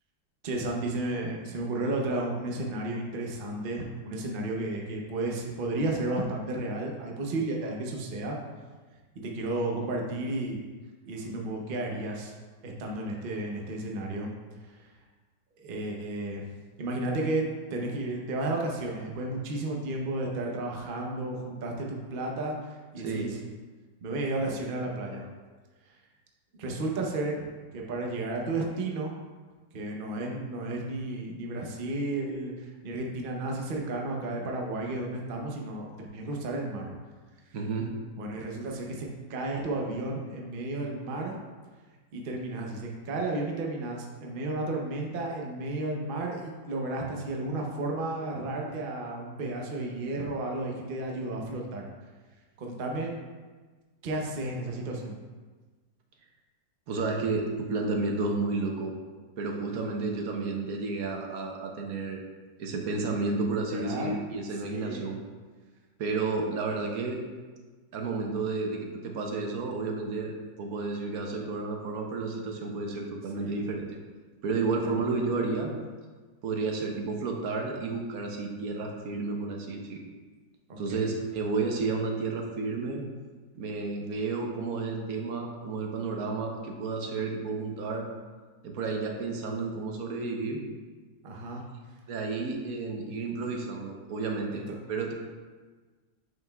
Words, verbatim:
Che, Santi, se me, se me ocurrió la otra un escenario interesante, un escenario que, que puedes, podría ser bastante real. Hay posibilidades de que suceda y te quiero compartir y, y decirme un poco qué harías estando en este, en este escenario. Eh, imagínate que tenés que ir- te vas de vacaciones después de muchísimo tiempo de estar trabajando, juntaste tu plata y Sí, decís, me voy a ir de vacaciones a la playa. Resulta ser que para llegar a tu destino, que no es, no es ni, ni Brasil, ni Argentina, nada así cercano acá de Paraguay, que es donde estamos, sino tenés que cruzar el mar. ujú. Bueno, y resulta ser que se cae tu avión en medio del mar y terminás. Y se cae el avión y terminás en medio de una tormenta, en medio del mar, y lograste así de alguna forma agarrarte a un pedazo de hierro o algo ahí que te ayudó a flotar. Contame qué haces en esa situación. Pues sabes que tu planteamiento es muy loco, pero justamente yo también ya llegué a, a- a tener ese pensamiento, por así ¿Verdad? decir, y esa Sí. imaginación, pero la verdad que al momento de, de que te pase eso, obviamente vos podés decir que vas a actuar de una forma, pero la situación puede ser totalmente Sí. diferente. Pero de igual forma lo que yo haría podría ser tipo flotar y buscar así tierra firme, por así decir. Ok. Entonces me voy así a una tierra firme, me veo cómo es el tema, cómo es el panorama, qué puedo hacer, qué puedo juntar, de por ahí ya pensando en cómo sobrevivir, Ajá. de ahí en ir improvisando, obviamente. Ento- Pero te-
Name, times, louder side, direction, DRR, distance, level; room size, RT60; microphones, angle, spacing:
voice 1, 0.4-8.4 9.2-10.6 11.1-12.3 12.6-14.3 14.7-14.9 15.6-16.4 16.8-17.4 17.7-22.5 22.9-23.4 24.0-25.2 26.6-27.5 27.7-29.1 29.7-37.0 38.2-41.4 42.1-51.9 52.6-53.1 54.0-55.2 63.7-64.1 64.6-65.1 73.4-73.6 74.8-75.0 80.7-81.1 91.2-91.6 94.5-94.6, right 2 dB, 80° right, 0 dB, 0.4 m, -33 dB
voice 2, 23.0-23.3 37.5-37.9 56.9-58.9 59.4-62.2 62.6-65.2 66.0-67.2 67.9-74.0 74.4-75.7 76.4-80.0 80.8-83.0 83.5-88.1 88.6-90.6 92.1-95.1, right 3 dB, 65° right, 1 dB, 1.0 m, -31 dB
7.5 x 5.6 x 2.3 m, 1.4 s
omnidirectional pair, 2.0 m